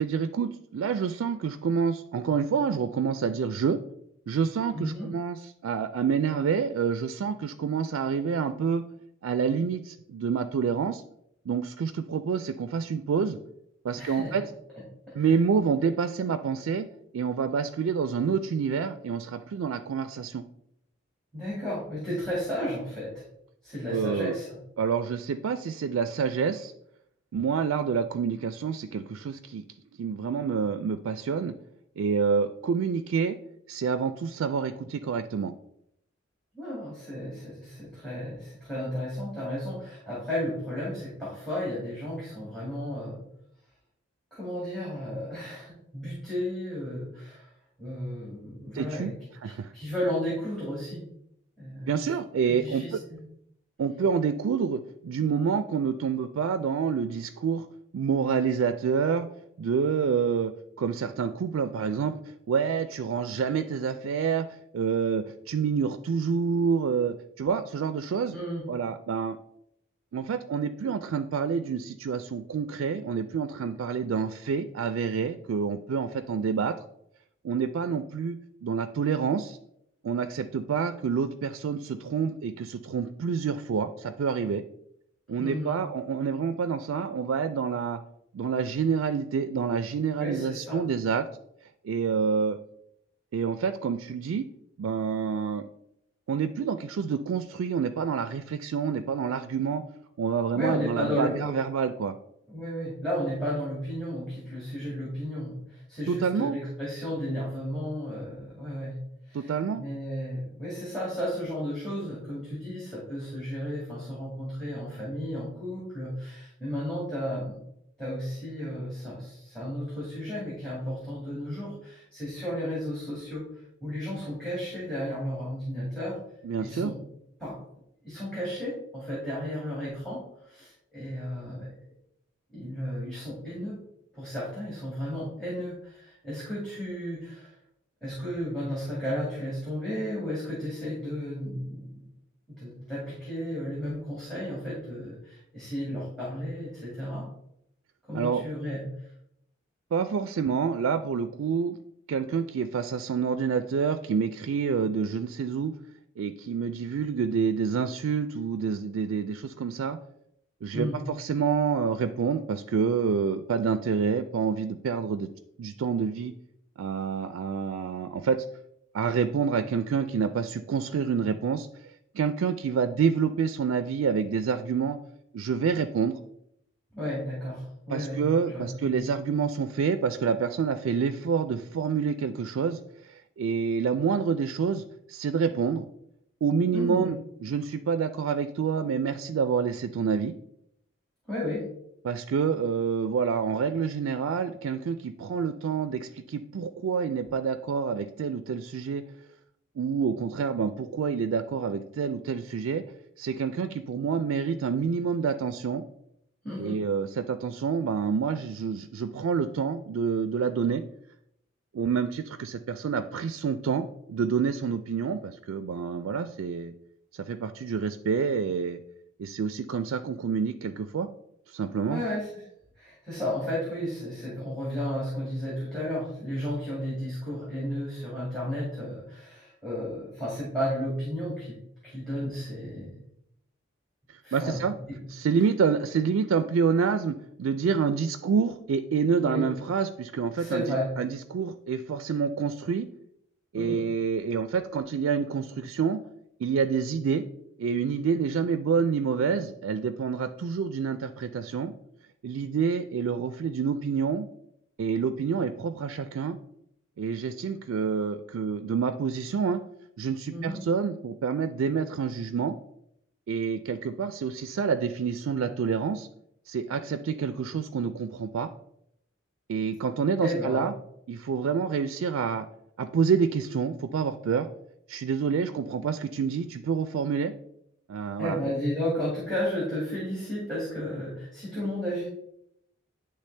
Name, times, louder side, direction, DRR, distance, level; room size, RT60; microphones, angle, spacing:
voice 1, 0.0-3.8 4.3-8.8 9.2-11.0 11.5-13.4 13.8-14.4 15.1-16.9 17.1-20.4 23.9-24.4 24.8-26.7 27.3-29.6 30.0-31.5 32.0-33.4 33.7-35.5 48.7-49.1 49.4-49.7 51.9-53.0 53.8-57.7 57.9-59.3 59.6-60.5 60.8-68.4 68.7-69.4 70.1-76.8 77.4-79.6 80.0-84.6 85.3-88.0 88.3-91.3 91.8-92.6 93.3-94.5 94.8-95.7 96.3-99.8 100.2-102.1 106.1-106.6 109.3-109.8 126.4-127.0 148.1-148.5 149.9-151.8 152.1-155.7 156.2-160.0 160.6-165.3 165.6-166.3 166.8-168.4 168.9-175.0 175.3-176.2 177.9-185.8 186.4-187.2 187.4-190.4 192.0-199.0 199.8-202.8 203.2-205.8 206.6-210.8 211.7-216.7 217.1-218.8 219.2-221.1 221.5-222.0 234.3-234.8 235.1-242.9 243.5-246.0 246.4-247.2 247.6-251.7 252.2-254.3 254.8-256.4 257.0-259.6 260.0-262.5 263.3-266.1 266.5-268.5 269.5-270.7 271.1-272.5 272.8-274.5 274.9-277.3 277.9-278.4, right 6 dB, 90° right, 10 dB, 0.3 m, -28 dB
voice 2, 4.7-5.1 14.0-14.4 15.1-15.3 21.3-23.2 23.6-24.6 36.5-43.2 44.3-47.5 47.8-49.1 49.4-51.1 51.6-52.0 52.4-53.2 68.3-68.6 85.4-85.8 90.2-90.8 100.5-101.5 102.5-109.0 109.3-117.6 118.0-126.2 126.6-127.0 127.4-127.6 128.0-131.7 132.5-133.8 134.1-137.6 138.0-142.0 142.5-147.3 148.1-148.9 160.7-161.0 176.9-178.9 186.7-187.1 191.3-191.7 206.4-206.8 221.9-222.4 222.8-231.6 231.8-233.0 234.2-234.6 234.9-235.1 239.2-239.5 240.3-240.9 243.6-243.8 260.3-260.6 270.2-270.6 278.2-282.1, equal, 5° left, -7 dB, 2.0 m, -33 dB
9.9 x 3.3 x 3.3 m, 0.76 s
head